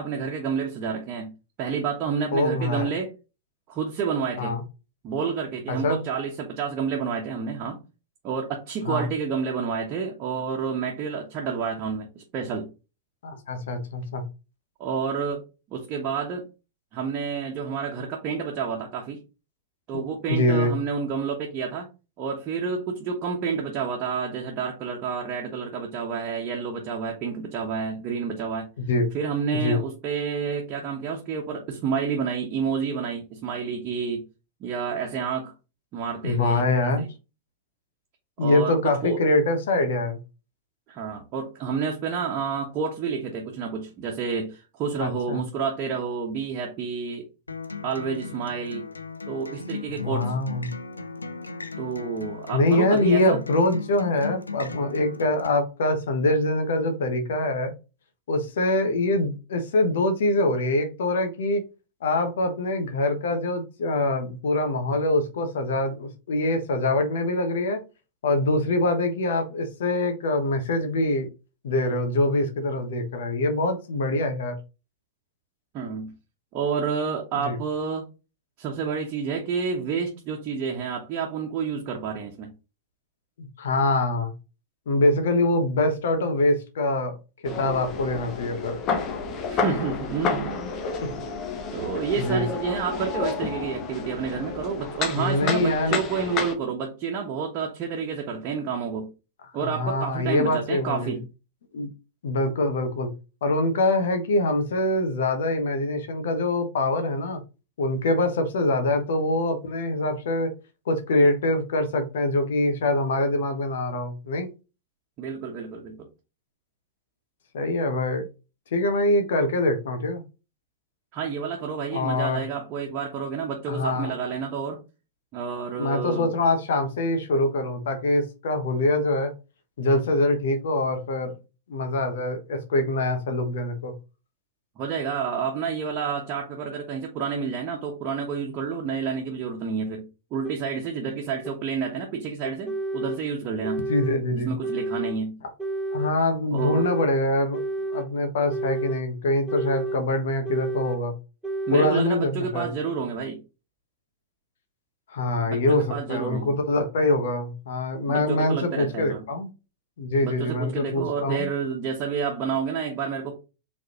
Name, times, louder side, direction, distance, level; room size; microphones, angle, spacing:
voice 1, 0.0-3.1 3.7-4.5 5.0-7.8 8.2-12.7 14.8-15.4 15.7-16.5 16.9-19.2 19.9-21.9 22.2-28.7 29.1-34.2 34.6-35.5 35.9-36.6 37.0-37.1 38.4-39.2 40.9-47.2 47.8-48.9 49.3-50.3 51.8-53.4 75.7-76.1 76.5-78.1 78.6-82.5 89.5-90.8 91.7-99.1 99.5-101.2 115.2-116.1 121.1-124.8 125.3-126.3 134.8-143.9 144.3-145.4 146.5-146.9 151.7-153.4 155.5-156.5 158.1-159.2 160.2-163.4, right 6 dB, 35° right, 1.2 m, -29 dB
voice 2, 2.3-2.9 4.4-4.6 5.7-6.0 8.9-9.0 13.2-14.2 19.9-20.7 28.8-29.1 29.5-29.8 36.2-37.0 38.4-40.2 45.0-45.4 50.0-50.7 52.5-57.7 58.3-61.6 62.0-67.8 68.2-71.3 71.6-74.6 77.4-77.6 83.4-84.3 84.9-87.2 87.4-88.7 91.0-91.1 92.2-92.5 95.2-96.0 99.6-101.1 101.7-101.9 102.2-103.1 103.4-107.4 107.8-110.5 110.9-114.5 117.5-118.3 118.7-120.2 121.9-122.4 123.7-124.1 125.8-129.3 129.8-131.3 131.7-133.9 143.9-144.5 145.9-147.6 147.9-151.1 151.7-152.7 155.1-159.5 160.0-161.5, left 2 dB, 60° left, 1.1 m, -24 dB
Acoustic guitar, 47.5-55.5, left 4 dB, 80° left, 0.5 m, -36 dB
sound 1, 87.5-96.5, left 4 dB, 35° left, 0.9 m, -30 dB
sound 2, 140.4-140.6 141.4-141.6 142.4-143.2 143.6-144.2 144.6-145.2 145.6-146.2 146.6-147.1 147.5-148.1 148.5-149.1 149.5-150.0 150.5-151.0 151.4-152.0, right 2 dB, 5° right, 1.0 m, -30 dB
5.0 x 3.5 x 3.0 m
figure-of-eight pair, 90°, 0 cm